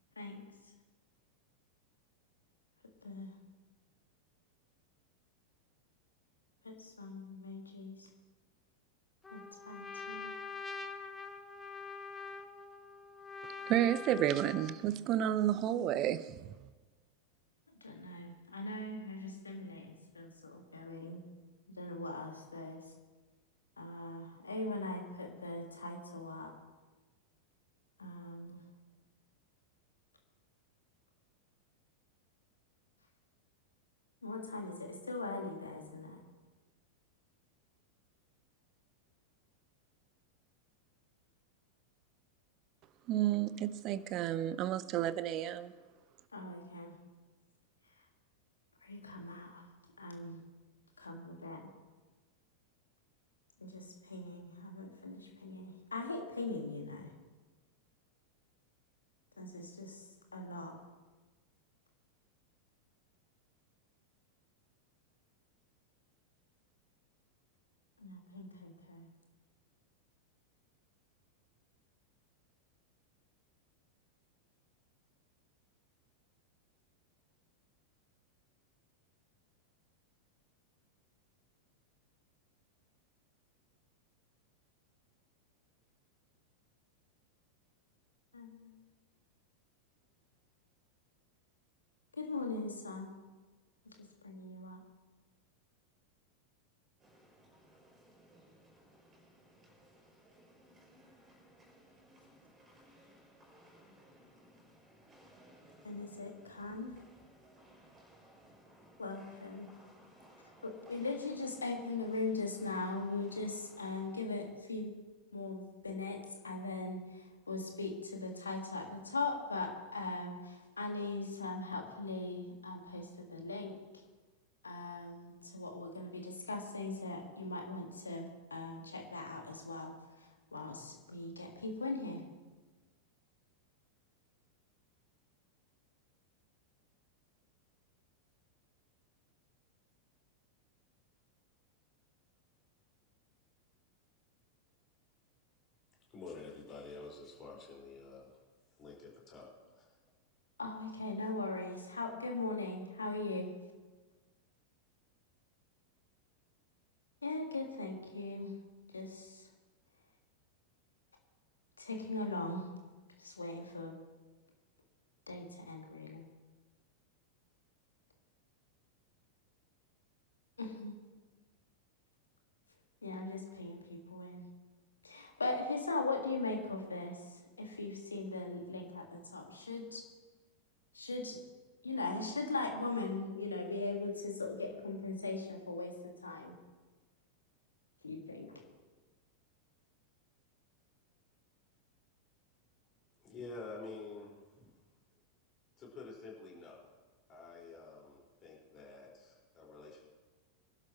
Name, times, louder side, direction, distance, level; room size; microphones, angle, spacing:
voice 1, 3.0-3.3 6.6-8.1 9.3-10.4 17.8-21.2 21.7-22.9 23.8-26.5 28.0-28.6 34.2-36.2 46.3-47.0 48.8-49.6 50.0-50.4 51.0-51.7 53.6-57.1 59.4-60.7 68.0-69.1 88.3-88.7 92.1-93.1 94.2-94.8 105.8-106.9 109.0-109.7 110.6-115.0 115.3-123.7 124.6-132.2 150.6-153.5 157.2-158.6 158.9-159.5 161.8-162.7 163.2-164.0 165.3-166.3 170.6-171.0 173.0-174.5 175.0-180.0 180.9-181.4 181.8-186.6 188.0-188.5, left 3 dB, 75° left, 1.9 m, -40 dB
Trumpet, 9.2-14.9, left 4 dB, 10° left, 0.8 m, -45 dB
voice 2, 13.7-16.5 43.1-45.7, right 11 dB, 35° right, 0.6 m, -31 dB
sound 1, 97.0-114.2, right 1 dB, 20° right, 5.9 m, -61 dB
voice 3, 146.1-148.3 148.8-149.5 149.8-149.9 193.2-194.7 195.8-196.8 197.3-200.0, left 3 dB, 30° left, 5.0 m, -49 dB
24.5 x 12.0 x 3.1 m
figure-of-eight pair, 90°, 0 cm